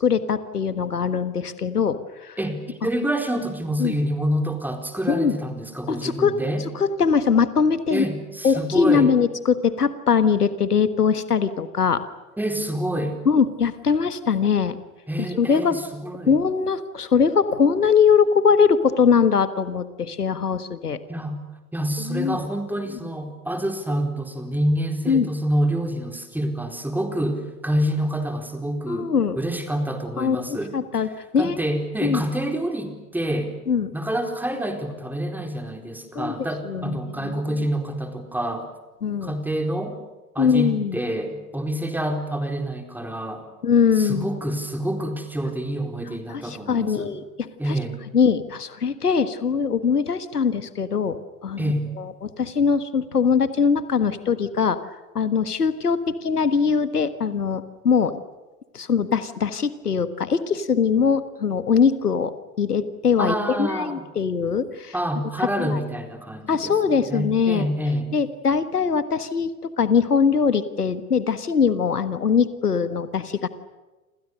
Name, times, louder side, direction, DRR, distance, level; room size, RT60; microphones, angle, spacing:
voice 1, 0.0-2.4 2.8-2.9 3.8-3.9 5.1-5.4 5.9-6.3 6.7-8.0 8.4-12.0 13.2-14.8 15.4-15.8 16.3-21.0 22.0-22.4 25.1-25.3 28.9-29.4 30.2-31.6 32.0-32.2 33.7-33.9 36.1-36.3 36.6-37.3 39.0-39.3 40.4-41.0 43.6-44.3 46.3-47.5 48.1-51.2 51.4-51.6 52.0-54.8 55.1-58.2 58.7-62.3 62.6-64.9 65.4-65.8 66.5-67.7 68.1-73.5, left 6 dB, 80° left, 13 dB, 1.6 m, -21 dB
voice 2, 2.4-6.6 7.9-9.1 12.4-13.2 15.1-16.3 21.1-21.4 21.7-30.7 31.4-33.5 33.9-38.7 39.2-40.0 40.3-43.5 44.0-47.2 47.6-48.0 51.6-51.9 63.2-64.0 64.9-68.1, right 1 dB, 5° right, 5 dB, 4.4 m, -27 dB
29.0 x 26.5 x 6.7 m, 1.2 s
figure-of-eight pair, 85°, 45 cm